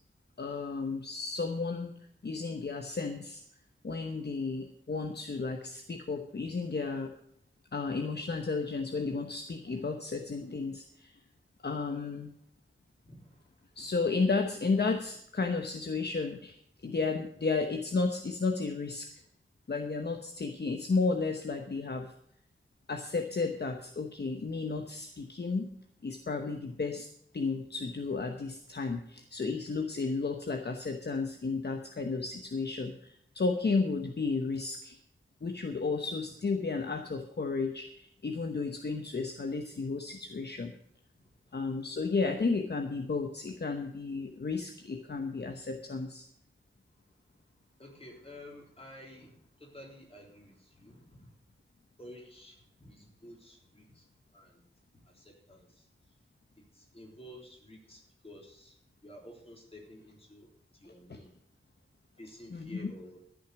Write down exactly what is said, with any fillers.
um, someone using their sense when they want to like speak up, using their uh, emotional intelligence when they want to speak about certain things. Um, so in that in that kind of situation, they are they are it's not it's not a risk, like they are not taking. It's more or less like they have accepted that okay, me not speaking is probably the best thing to do at this time. So it looks a lot like acceptance in that kind of situation. Talking would be a risk, which would also still be an act of courage, even though it's going to escalate the whole situation. Um, so yeah, I think it can be both. It can be risk, it can be acceptance. Okay, um, I totally agree with you. Courage is both risk and acceptance. It involves risk because we are often stepping into the unknown, facing fear Mm-hmm. or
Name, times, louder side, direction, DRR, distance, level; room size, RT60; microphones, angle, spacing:
voice 1, 0.4-1.9 2.2-3.4 3.8-7.1 7.7-11.2 11.6-12.3 13.8-16.6 16.8-19.2 19.7-22.1 22.9-25.7 26.0-27.1 27.3-35.0 35.4-40.7 41.5-46.3 61.1-61.2 62.5-62.9, left 4 dB, 55° left, 5 dB, 1.0 m, -33 dB
voice 2, 13.0-14.0 41.2-41.6 45.3-45.5 47.8-51.4 52.0-54.1 54.3-54.6 55.0-55.9 56.6-61.3 62.2-63.2, left 1 dB, 30° left, 0 dB, 3.6 m, -52 dB
14.0 x 6.0 x 8.0 m, 0.69 s
wide cardioid pair, 90°, 21 cm